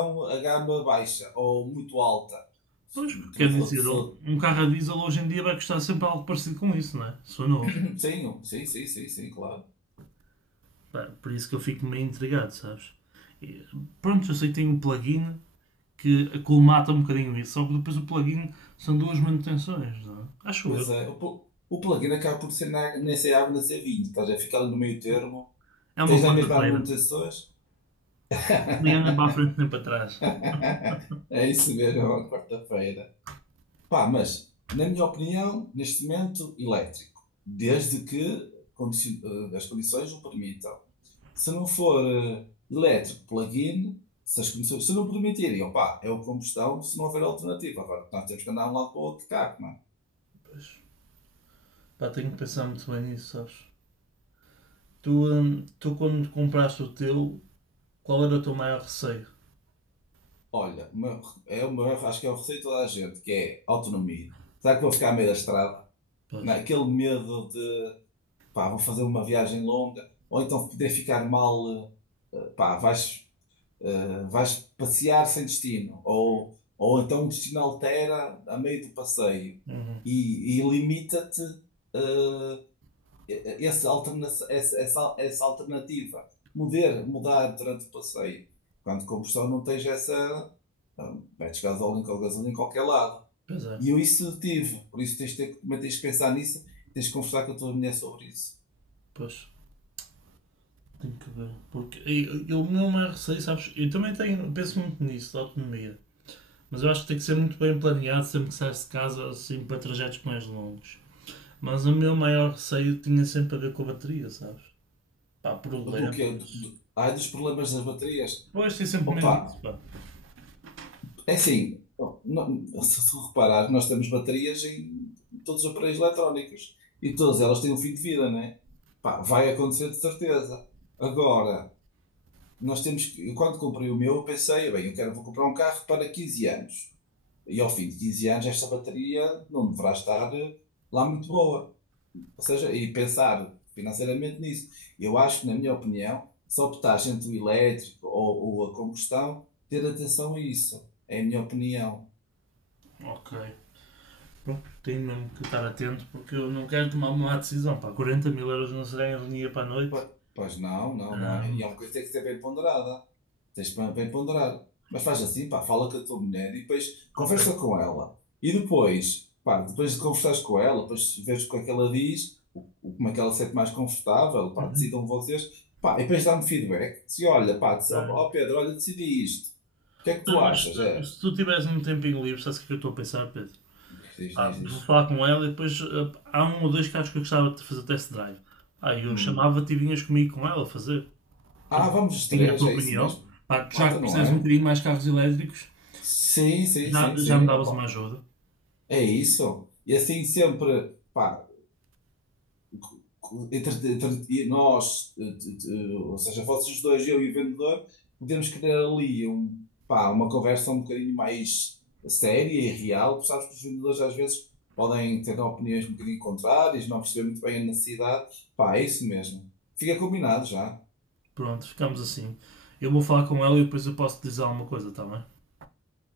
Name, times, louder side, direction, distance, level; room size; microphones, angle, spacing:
voice 1, 0.0-2.4 3.1-4.1 7.6-9.6 20.7-21.4 21.7-25.4 26.1-27.4 28.3-29.1 30.2-31.0 31.3-33.0 33.9-34.4 34.7-37.0 37.5-40.8 41.4-42.4 42.7-44.0 44.3-49.7 60.5-64.3 64.6-65.8 66.4-67.9 68.5-70.0 70.3-71.9 72.3-73.2 73.8-76.5 76.8-79.5 80.0-81.6 81.9-82.6 83.3-86.2 86.5-88.4 88.9-90.5 91.0-93.2 93.8-96.6 97.0-98.5 115.9-118.4 119.1-119.5 121.3-125.1 125.5-126.7 127.0-128.5 129.0-130.6 131.0-131.7 132.6-136.8 137.5-140.5 140.9-141.7 142.1-143.5 143.8-146.2 146.5-149.4 149.7-150.8 151.1-152.0 159.9-160.0 160.4-163.0 163.6-164.6 164.9-168.1 168.4-169.2 169.5-172.3 172.8-179.4 180.0-181.0 183.9-184.8 189.1-189.4 191.7-193.1 193.7-194.4 196.0-197.8 198.9-201.6 203.3-207.8 208.2-209.6 209.9-211.7 212.0-214.4 214.8-219.4 219.8-220.8, left 3 dB, 85° left, 0.8 m, -26 dB
voice 2, 2.9-7.7 10.9-12.9 13.4-15.4 16.0-20.9 26.0-26.8 28.8-30.2 30.9-31.0 33.3-33.4 34.7-34.8 50.5-50.8 52.0-53.6 55.0-57.4 58.1-59.3 66.3-66.5 79.7-80.0 93.5-93.8 99.2-99.4 101.0-106.0 106.3-106.4 106.7-111.0 111.2-114.6 115.4-116.3 118.5-119.4 119.6-121.0 153.0-153.6 154.1-154.2 154.5-159.9 161.1-161.6 167.2-167.4 174.7-174.8 177.9-178.2 180.3-183.5 184.4-188.4 188.8-191.1 191.8-191.9 192.3-193.2 193.5-195.7 195.9-196.1 196.8-198.2 221.4-225.2, right 2 dB, 75° right, 0.5 m, -26 dB
4.0 x 3.0 x 2.7 m
head